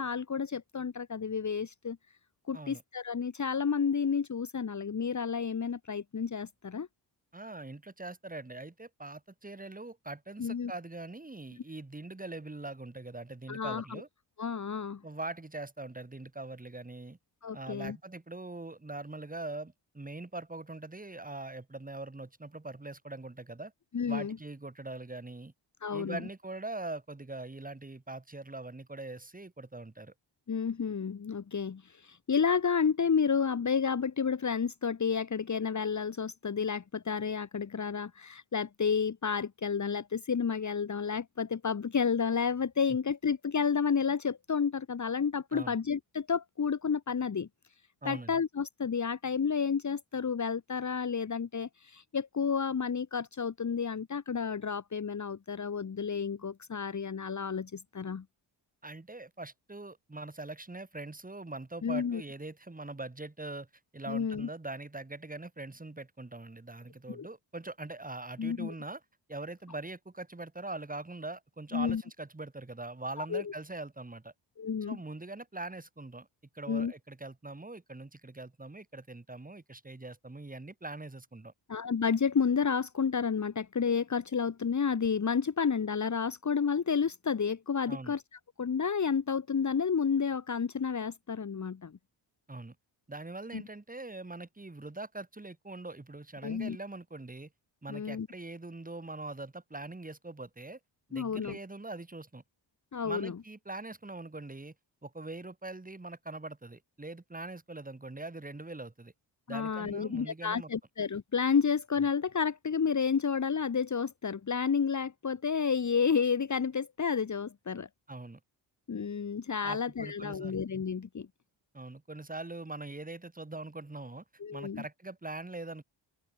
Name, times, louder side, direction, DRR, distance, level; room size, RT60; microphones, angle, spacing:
voice 1, 0.0-2.0 2.5-6.9 10.4-10.7 13.5-14.0 14.4-15.0 17.4-18.0 23.9-24.4 25.8-26.2 30.5-47.5 48.1-58.2 61.8-62.2 64.1-64.5 67.1-67.3 68.4-68.7 71.7-72.0 73.2-73.4 74.6-75.0 76.7-76.9 81.7-88.2 88.6-91.9 93.5-93.6 96.4-96.8 97.9-98.3 101.1-101.6 102.9-103.4 109.5-117.9 118.9-121.3 124.4-124.8, left 6 dB, 40° left, 1.7 m, -31 dB
voice 2, 7.3-14.1 15.0-17.2 17.5-23.7 24.0-25.5 25.9-30.1 45.5-45.8 48.0-48.4 58.8-63.7 63.9-69.0 69.3-74.3 74.9-76.3 76.5-81.5 87.9-88.1 92.5-92.7 93.1-97.5 97.8-100.8 101.1-102.4 103.0-104.7 105.0-109.1 109.5-110.7 112.0-112.1 118.1-118.4 119.6-120.6 121.7-124.2 124.5-125.8, right 2 dB, 20° right, 6.7 m, -42 dB
open air
cardioid pair, 100°, 45 cm